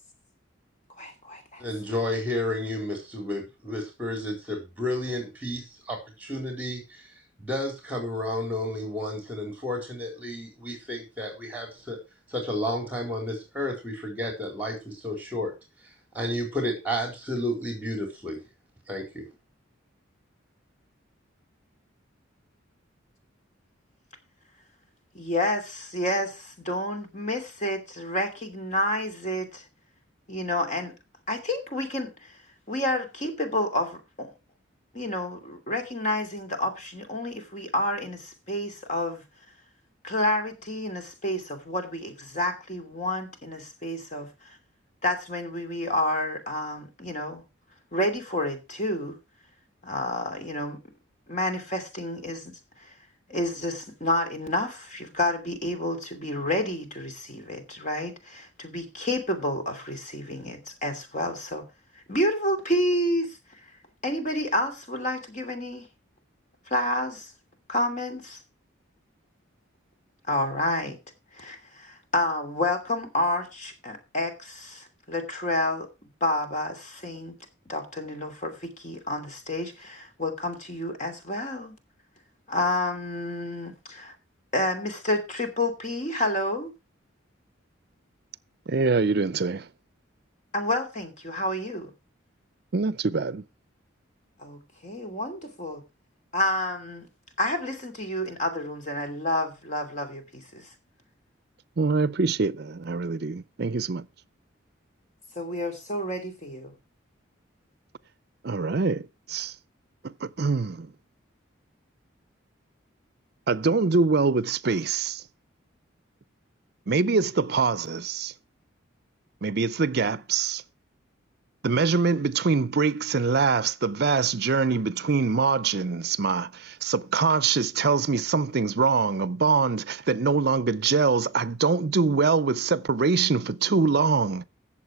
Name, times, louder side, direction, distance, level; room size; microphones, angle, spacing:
voice 1, 1.0-1.6 25.1-29.6 30.3-30.9 31.3-32.3 32.7-34.3 34.9-39.2 40.0-44.6 45.0-47.4 47.9-49.2 49.8-50.8 51.3-52.9 53.3-61.6 61.9-63.4 64.0-65.9 66.7-67.3 67.7-68.4 70.3-71.0 71.3-75.9 76.2-77.3 77.7-81.7 82.5-84.1 84.5-86.7 90.5-91.9 94.4-95.8 96.3-97.1 97.4-100.7 105.3-106.7, left 1 dB, 35° left, 2.8 m, -29 dB
voice 2, 1.6-7.1 7.4-12.0 12.3-15.5 16.1-18.4 18.9-19.3, left 1 dB, 10° right, 4.1 m, -31 dB
voice 3, 88.7-89.7 92.7-93.4 101.8-104.1 108.4-109.5 110.0-110.9 113.5-115.2 116.9-118.3 119.4-120.6 121.6-134.5, right 4 dB, 50° right, 0.5 m, -24 dB
16.0 x 7.3 x 4.7 m
head